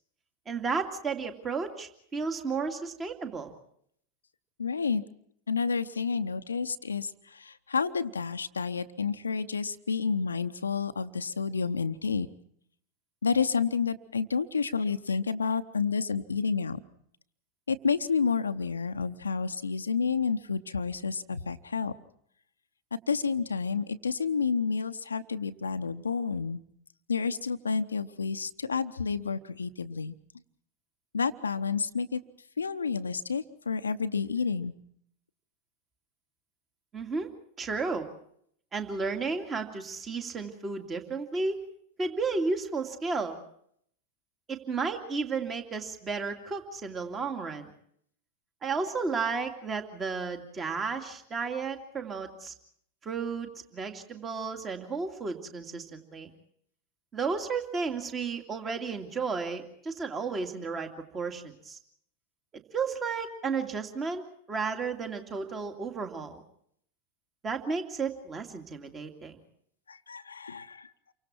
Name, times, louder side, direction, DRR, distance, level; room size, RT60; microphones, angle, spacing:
voice 1, 0.5-3.5 36.9-37.3 37.6-38.1 38.7-41.6 42.0-43.4 44.5-47.7 48.6-52.5 53.0-56.3 57.1-61.8 62.7-66.4 67.4-69.4, right 4 dB, 20° right, 6 dB, 2.5 m, -33 dB
voice 2, 4.6-5.0 5.5-12.3 13.2-16.8 17.7-21.9 23.1-26.6 27.1-30.1 31.1-32.2 32.6-34.7 69.9-70.9, left 5 dB, 75° left, 10 dB, 0.8 m, -30 dB
29.0 x 24.5 x 4.5 m, 0.68 s
figure-of-eight pair, 90°, 0 cm